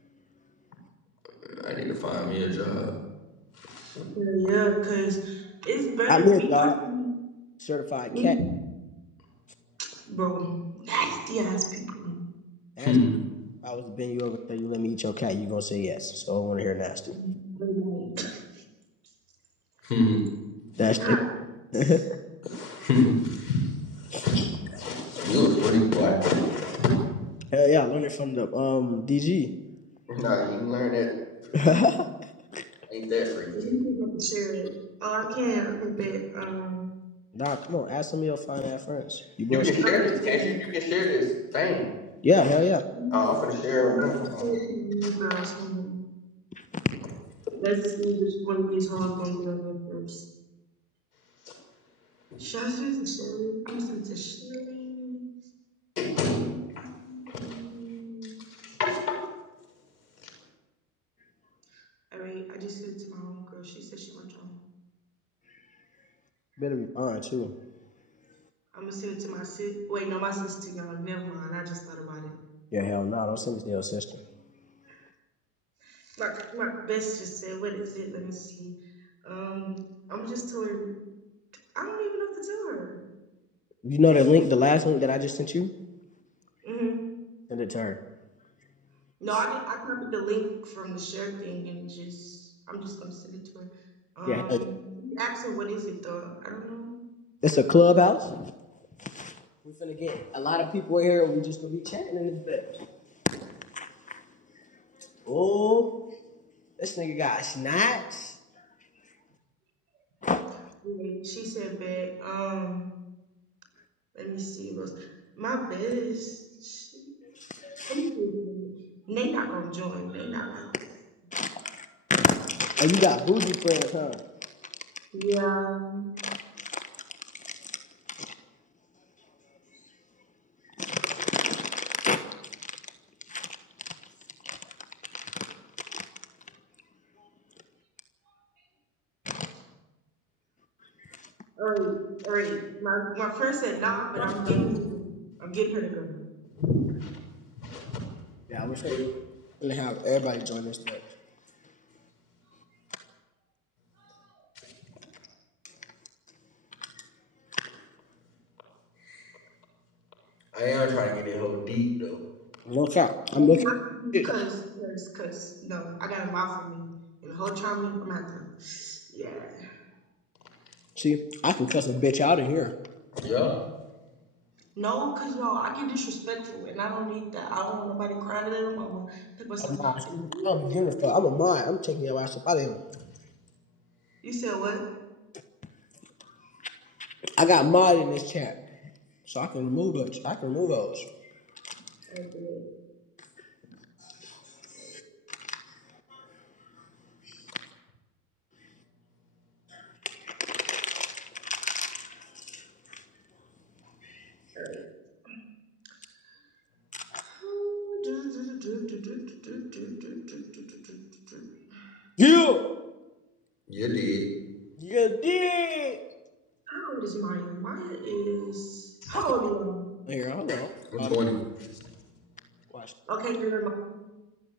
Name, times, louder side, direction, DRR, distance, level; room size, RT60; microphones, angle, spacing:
voice 1, 1.6-2.9 3.6-4.0 12.8-13.2 19.8-20.2 20.8-20.9 22.4-26.9 30.1-31.1 31.4-31.7 32.9-33.5 37.4-37.5 39.5-41.9 43.1-44.4 45.0-45.5 47.5-47.6 49.2-49.3 51.5-51.6 52.3-52.6 56.0-56.9 57.3-57.6 58.2-59.3 60.2-60.3 144.2-144.6 146.6-147.1 147.6-148.0 148.5-149.0 159.1-159.3 160.5-162.2 173.1-173.6 213.7-214.3 219.0-219.2 220.5-220.6 220.9-221.4, left 2 dB, 85° left, 3 dB, 6.6 m, -27 dB
voice 2, 3.8-7.1 8.1-8.3 9.8-12.2 17.1-18.6 21.0-21.3 21.7-21.9 33.5-34.7 35.0-36.9 39.8-40.5 42.9-43.3 43.8-46.0 47.6-50.2 52.4-55.3 56.4-58.4 61.7-61.8 62.1-64.6 68.7-72.3 75.8-78.7 79.2-79.8 80.1-80.9 81.7-83.1 86.6-87.0 89.2-93.7 94.2-97.0 110.8-112.9 114.1-117.1 117.9-118.7 119.1-120.7 125.1-126.1 141.6-141.9 142.2-144.9 145.4-146.2 154.0-154.2 163.3-166.9 167.2-169.8 174.8-179.8 180.1-181.1 181.5-181.6 184.2-184.8 192.1-192.6 194.8-195.1 204.6-204.8 205.2-205.5 207.2-209.2 209.4-211.0 211.3-211.4 211.7-212.0 216.7-219.9 223.1-223.7, right 3 dB, 80° right, 6 dB, 5.6 m, -32 dB
voice 3, 6.1-6.8 7.6-8.3 12.8-12.9 13.6-17.1 20.8-21.2 21.7-22.0 24.1-24.2 27.5-29.5 31.5-32.6 37.3-39.7 42.2-42.8 66.6-67.5 72.7-74.1 83.8-85.7 87.5-87.9 94.3-94.6 97.4-98.5 99.0-99.3 99.8-102.9 103.7-104.2 105.3-105.9 106.8-108.4 110.2-110.5 117.4-118.0 121.3-124.2 126.2-126.9 127.4-127.8 128.1-128.3 130.8-132.2 133.3-133.5 133.8-133.9 134.4-134.6 135.1-135.5 135.9-136.1 139.3-139.5 148.5-148.9 149.6-151.0 157.5-157.6 162.7-163.6 164.1-164.3 171.0-172.7 179.6-182.8 186.6-186.7 187.2-188.5 189.3-191.0 191.6-191.8 194.0-194.4 194.7-195.0 195.3-195.6 196.1-196.2 197.3-197.4 199.7-202.6 202.9-203.0 204.0-204.2 206.9-207.2 212.2-212.7 214.8-216.0 219.1-219.2 220.1-220.7 221.0-221.2 222.7-222.9, left 4 dB, 15° left, 10 dB, 1.4 m, -26 dB
27.0 x 14.5 x 8.8 m, 1.1 s
figure-of-eight pair, 75°, 45 cm